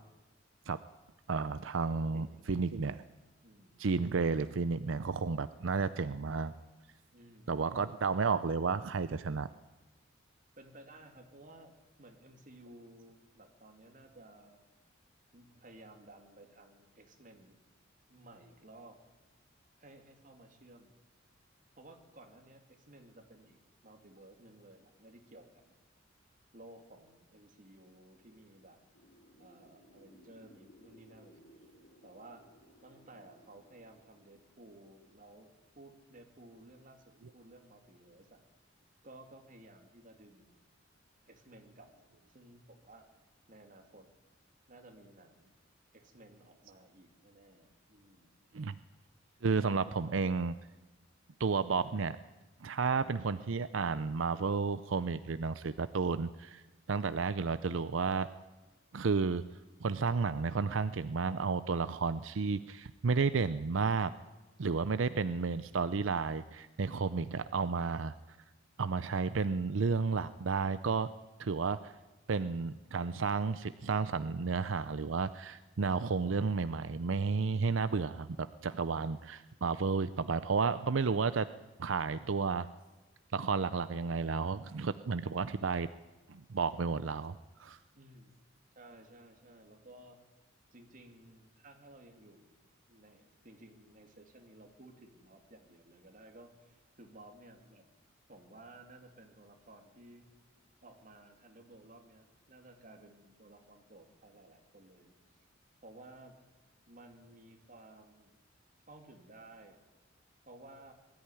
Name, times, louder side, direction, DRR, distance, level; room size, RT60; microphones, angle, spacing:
voice 1, 1.3-3.0 3.8-6.5 7.5-9.5 48.5-48.7 49.4-50.6 51.4-52.2 52.6-56.6 56.9-58.3 58.9-59.4 59.8-64.1 64.6-68.4 68.8-71.1 71.4-71.9 72.3-81.5 81.8-82.7 83.3-85.9 86.3-87.8, right 4 dB, 80° right, 13 dB, 0.6 m, -32 dB
voice 2, 3.4-3.9 7.1-7.6 10.6-14.6 15.3-17.6 18.1-19.0 19.8-21.0 21.8-25.7 26.5-28.8 29.4-32.4 32.8-38.4 39.0-40.6 41.3-43.1 43.5-44.1 44.7-45.5 45.9-48.3 81.6-81.7 87.9-88.4 88.7-90.2 90.7-92.5 92.9-97.9 98.3-100.3 100.8-105.5 105.8-106.4 106.9-108.4 108.9-109.8 110.4-110.9, right 1 dB, 45° right, 4 dB, 2.7 m, -56 dB
sound 1, 28.9-35.1, equal, 70° left, 3.9 m, -62 dB
21.0 x 13.5 x 10.0 m, 1.1 s
head